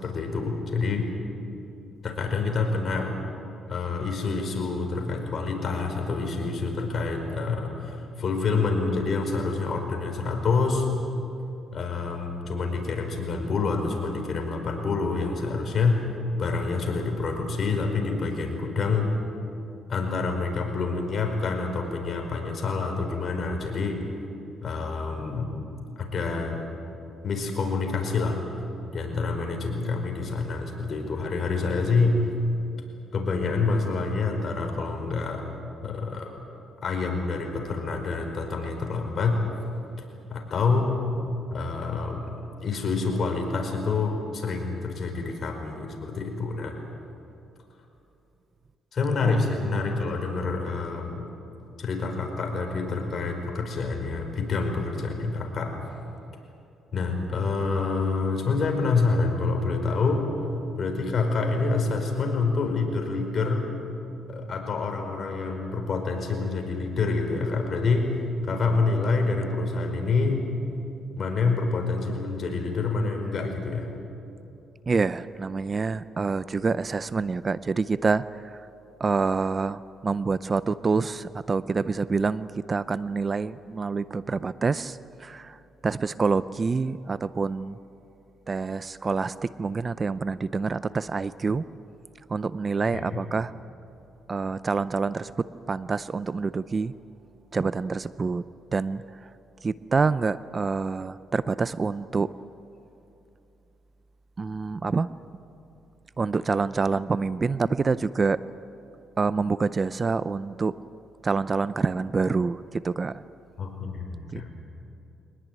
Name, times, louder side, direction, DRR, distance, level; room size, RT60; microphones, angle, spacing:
voice 1, 0.0-1.1 2.0-3.1 3.7-10.9 11.7-16.1 16.4-19.1 19.9-24.0 24.6-25.5 26.0-26.6 27.2-28.4 28.9-32.3 33.1-35.4 35.8-36.3 36.8-39.4 40.3-41.0 41.5-42.2 42.6-46.8 48.9-51.3 51.8-55.8 56.9-60.3 60.8-63.7 64.3-70.4 71.2-73.9 92.9-93.2 113.6-114.5, left 4 dB, 50° left, 3 dB, 4.9 m, -27 dB
voice 2, 74.9-78.2 79.0-85.6 85.8-87.8 88.5-91.6 92.3-93.5 94.3-95.3 95.7-96.9 97.5-98.4 98.7-99.0 99.6-102.3 104.4-105.1 106.2-108.4 109.2-110.7 111.2-113.1 114.3-114.5, right 4 dB, 35° right, 16 dB, 0.5 m, -27 dB
23.0 x 19.5 x 9.3 m, 2.8 s
cardioid pair, 90°, 0 cm